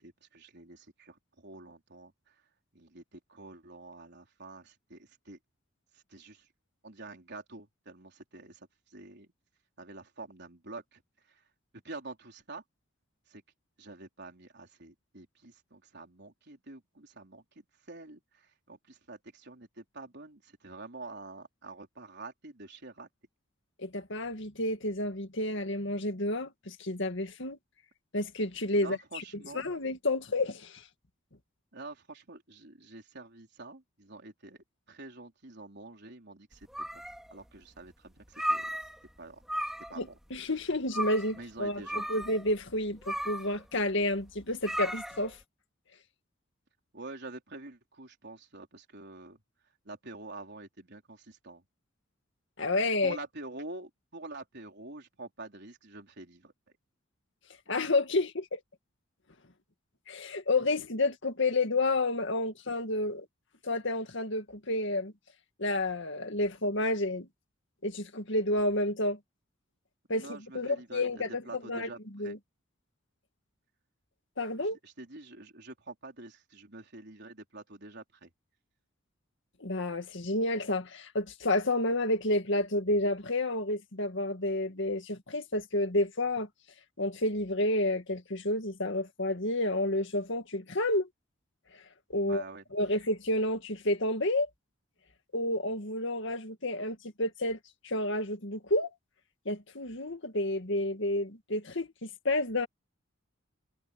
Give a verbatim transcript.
acheté parce que je l'ai laissé cuire trop longtemps. Il était collant à la fin. C'était, c'était, c'était juste, on dirait un gâteau, tellement c'était, ça faisait, ça avait la forme d'un bloc. Le pire dans tout ça, c'est que j'avais pas mis assez d'épices, donc ça manquait de goût, ça manquait de sel. Et en plus, la texture n'était pas bonne. C'était vraiment un, un repas raté de chez raté. Et t'as pas invité tes invités à aller manger dehors parce qu'ils avaient faim? Parce que tu les Non, as tués de faim franchement, avec ton truc? non, franchement, j'ai j'ai servi ça. Ils ont été très gentils, ils ont mangé, ils m'ont dit que c'était bon. Alors que je savais très bien que c'était c'était pas, c'était pas bon. J'imagine Mais qu'il ils ont faudra été gentils. proposer des fruits pour pouvoir caler un petit peu cette catastrophe. Ouais, j'avais prévu le coup, je pense, euh, parce que l'apéro avant était bien consistant. Ah Pour ouais. l'apéro, pour l'apéro, je prends pas de risque, je me fais livrer. Ah ok. Au risque de te couper les doigts en, en train de... Toi, tu es en train de couper euh, la, les fromages et, et tu te coupes les doigts en même temps. Parce qu'il Non, je faut me fais toujours qu'il y ait livrer. une Il y a des catastrophe plateaux dans la déjà prêts. cuisine. Pardon? Je, je t'ai dit, je, je, je prends pas de risque, je me fais livrer des plateaux déjà prêts. Bah, c'est génial ça. De toute façon, même avec les plateaux déjà prêts, on risque d'avoir des, des surprises parce que des fois, on te fait livrer euh, quelque chose, si ça refroidit, en le chauffant, tu le crames. Ou Ouais, ouais. en le réceptionnant, tu le fais tomber. Ou en voulant rajouter un petit peu de sel, tu en rajoutes beaucoup. Il y a toujours des, des, des, des trucs qui se passent dans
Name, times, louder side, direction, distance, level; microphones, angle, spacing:
voice 1, 0.0-2.4 2.7-5.4 5.9-6.5 6.8-9.3 9.8-11.4 11.8-12.6 13.3-13.4 13.8-23.1 28.7-29.7 31.7-37.0 37.3-38.7 39.2-39.4 39.9-40.1 41.3-42.2 46.9-49.4 49.8-51.6 53.0-56.5 70.1-72.0 72.2-72.4 74.6-78.3 92.2-92.6, right 2 dB, 55° right, 4.2 m, -47 dB
voice 2, 23.8-27.6 28.1-29.0 29.5-30.8 40.0-45.4 52.6-53.2 57.7-58.6 60.1-63.3 63.6-65.1 65.6-67.3 67.8-69.2 70.1-71.9 72.1-72.4 74.4-74.8 79.6-86.5 87.0-91.1 91.7-91.8 92.1-92.4 92.7-94.5 95.3-97.6 97.8-98.9 99.5-102.7, left 2 dB, 60° left, 2.1 m, -30 dB
sound 1, 36.5-37.4 37.8-37.9 38.2-39.2 39.4-40.1 40.3-40.4 40.9-41.4 41.8-45.4, equal, ahead, 2.3 m, -35 dB
head